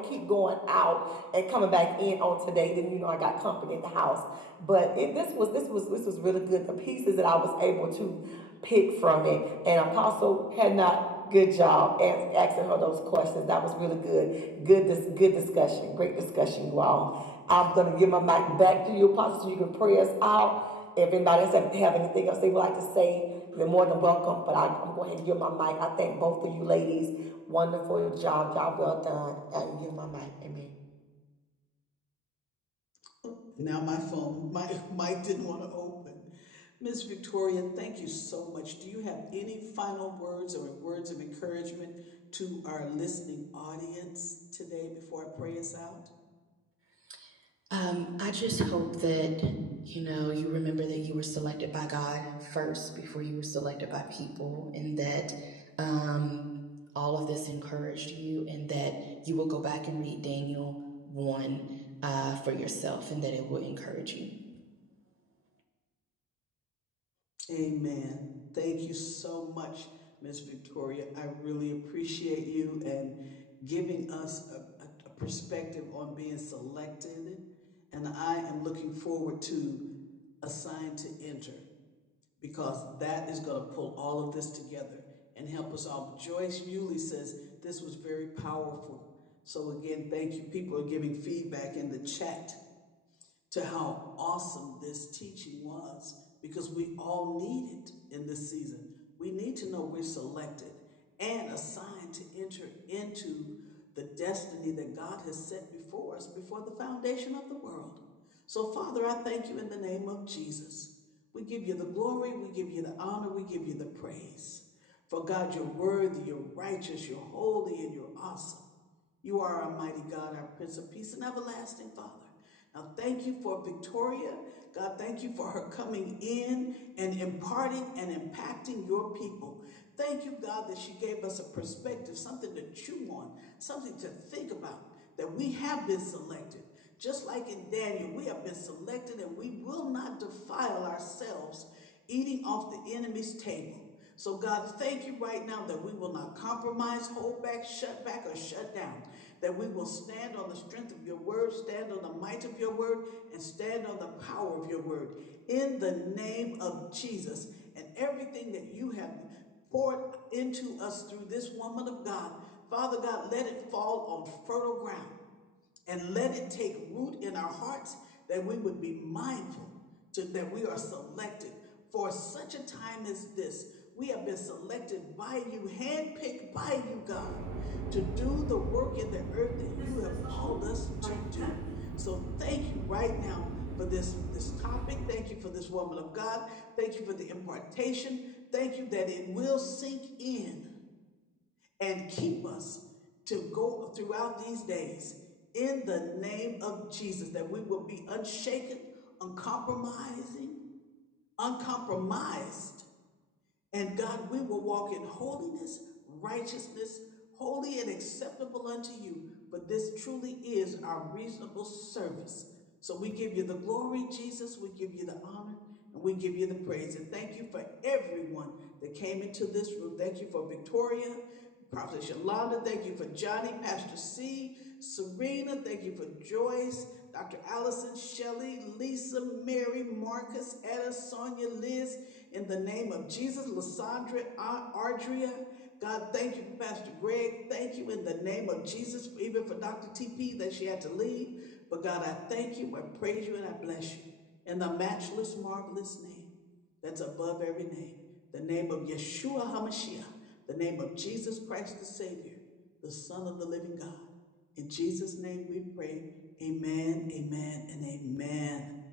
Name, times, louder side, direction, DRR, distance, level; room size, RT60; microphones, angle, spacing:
voice 1, 0.0-23.2 23.5-30.7, right 1 dB, 15° right, 4 dB, 1.0 m, -26 dB
voice 2, 33.2-46.0 67.5-69.9 70.2-74.9 75.2-77.4 77.9-79.8 80.4-81.6 82.4-85.0 85.3-87.3 87.6-89.0 89.5-92.6 93.5-96.1 96.4-97.7 98.1-98.8 99.2-100.7 101.2-103.5 104.0-107.9 108.5-110.9 111.3-118.5 119.2-134.8 135.2-159.4 159.7-160.0 160.3-165.1 165.9-169.7 170.1-171.5 171.9-183.5 183.8-190.6 191.8-192.8 193.3-195.1 195.5-198.8 199.2-200.6 201.4-202.7 203.7-205.8 206.1-207.0 207.4-209.2 209.5-212.4 212.8-215.5 215.9-218.5 218.8-221.5 221.7-226.8 227.1-244.1 244.5-246.2 246.8-247.9 248.3-250.1 250.5-252.4 252.8-254.0 254.6-256.0 256.4-258.7, left 5 dB, 45° left, 4 dB, 0.9 m, -37 dB
voice 3, 47.7-49.5 49.9-56.4 56.9-60.7 61.1-64.3, right 3 dB, 45° right, 5 dB, 0.9 m, -33 dB
Subway metro underground, 177.1-185.1, right 3 dB, 85° right, 0.7 m, -36 dB
14.0 x 5.6 x 2.2 m, 1.4 s
cardioid pair, 90°, 30 cm